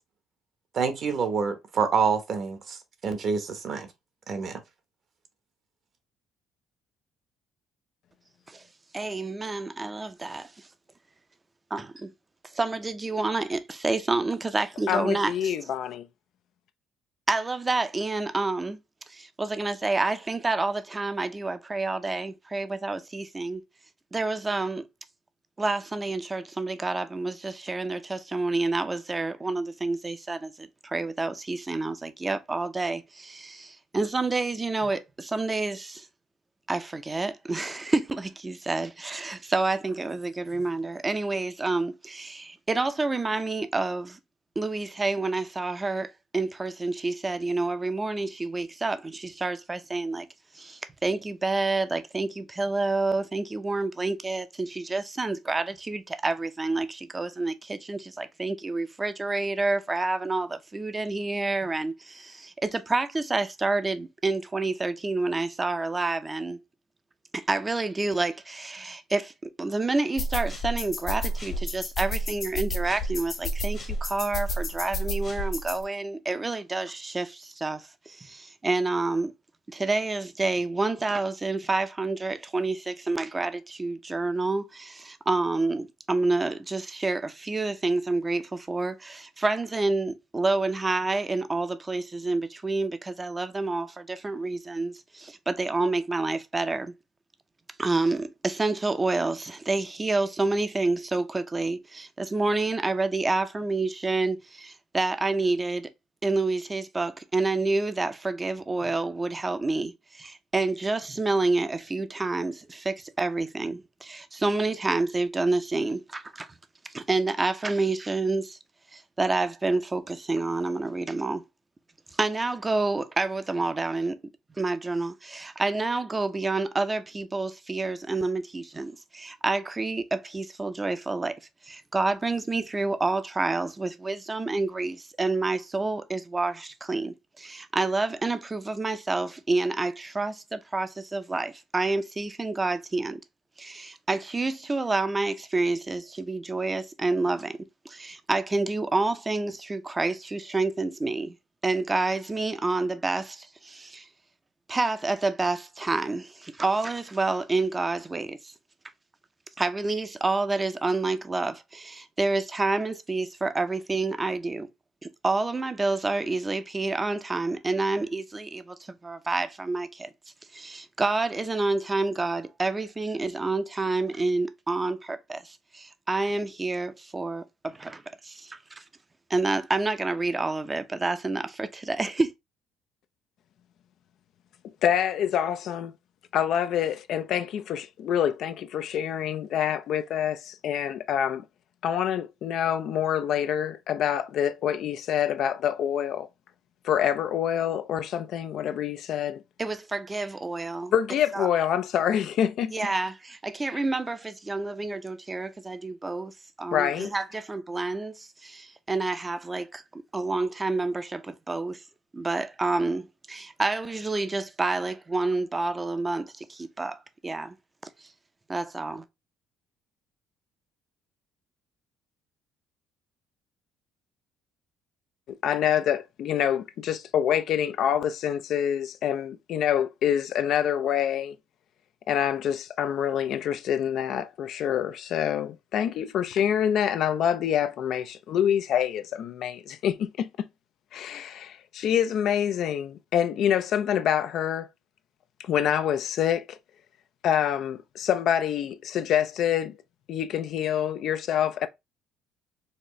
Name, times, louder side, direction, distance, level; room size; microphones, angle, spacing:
voice 1, 0.7-2.8 3.0-3.9 4.3-4.6, right 5 dB, 55° right, 1.0 m, -27 dB
voice 2, 8.9-10.7 11.7-12.1 12.5-15.5 17.3-18.8 19.1-23.6 24.1-24.9 25.6-36.1 36.7-44.2 44.6-50.3 50.5-66.6 67.3-79.3 79.7-96.9 97.8-105.9 106.2-116.5 116.8-118.6 118.9-121.4 122.1-124.2 124.6-143.2 143.6-151.3 151.6-154.1 154.7-158.5 159.6-164.7 165.0-170.1 170.5-178.8 179.3-182.3 199.6-200.9 201.3-201.5 202.7-211.8 212.1-217.6 218.5-219.0, right 3 dB, 20° right, 0.5 m, -28 dB
voice 3, 14.9-16.1 184.8-185.9 186.3-191.4 191.8-196.3 196.8-199.4 200.9-202.7 206.7-207.1 225.3-231.4 232.1-240.5 240.9-244.7 245.4-246.6 247.2-249.8 250.1-251.7, left 9 dB, 65° left, 0.4 m, -26 dB
sound 1, 70.2-75.8, equal, 45° left, 1.1 m, -30 dB
4.1 x 2.4 x 3.0 m
supercardioid pair, 85°, 0 cm